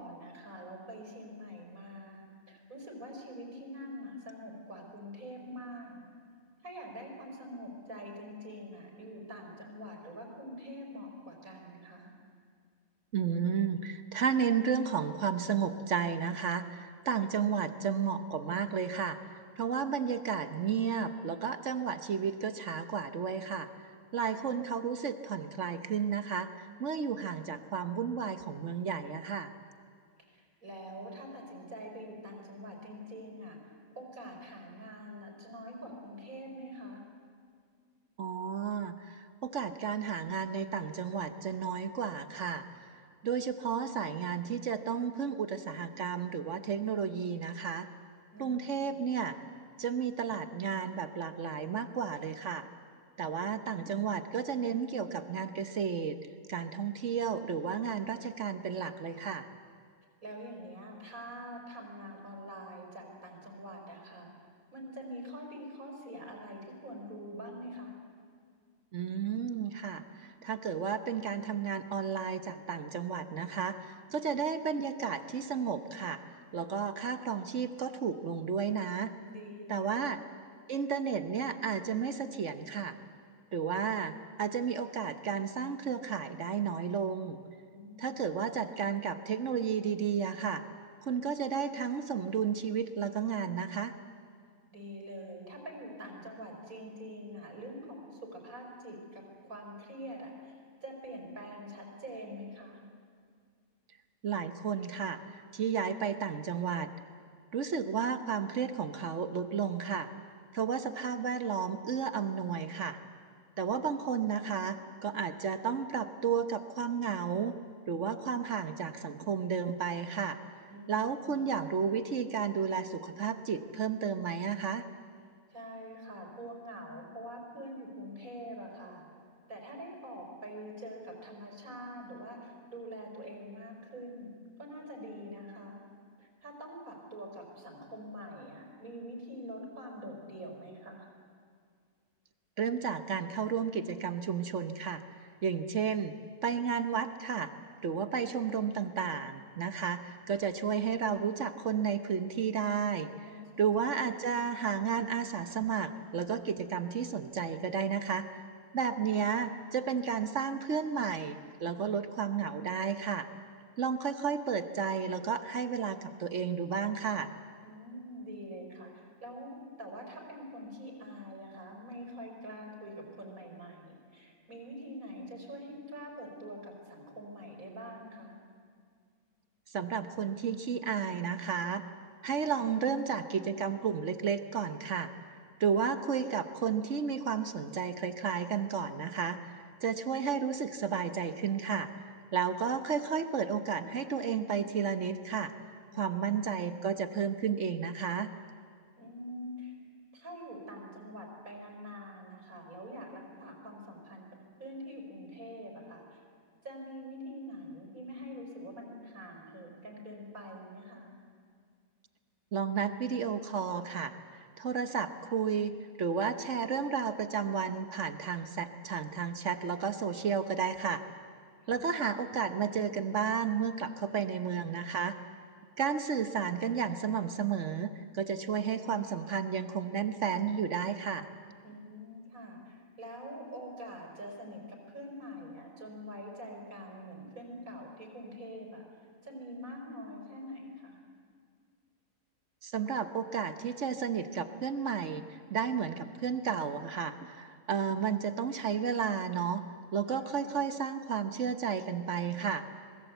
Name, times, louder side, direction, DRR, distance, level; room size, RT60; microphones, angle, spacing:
voice 1, 0.0-6.0 6.6-12.1 24.2-24.5 30.3-33.6 33.9-37.0 48.3-49.0 60.2-64.3 64.7-67.9 79.3-80.1 87.7-88.3 94.7-102.8 120.7-121.4 125.5-129.0 129.5-134.3 134.6-135.8 136.2-141.1 153.2-154.1 167.6-178.3 195.9-196.6 199.0-199.7 200.1-204.3 204.6-206.2 206.6-211.1 221.7-221.9 231.6-238.8 239.2-241.0 250.1-250.5, equal, 75° right, 1 dB, 5.0 m, -45 dB
voice 2, 13.1-23.7 24.1-29.5 38.2-42.6 43.2-47.9 48.4-49.4 49.8-52.7 53.2-56.2 56.5-59.5 68.9-76.2 76.5-79.1 79.7-80.2 80.7-83.0 83.5-87.4 88.0-90.6 91.1-93.9 104.2-105.2 105.5-106.9 107.5-110.1 110.5-113.0 113.6-117.5 117.9-120.4 120.9-124.8 142.6-145.0 145.4-146.1 146.4-147.5 147.8-153.1 153.6-158.4 158.7-163.3 163.8-167.3 179.7-181.8 182.2-185.1 185.6-195.5 195.9-198.3 212.5-215.7 216.0-221.0 221.7-225.1 225.8-231.3 242.6-249.6 249.9-252.6, right 7 dB, 60° right, 10 dB, 1.3 m, -32 dB
26.5 x 21.0 x 8.1 m, 2.1 s
omnidirectional pair, 1.5 m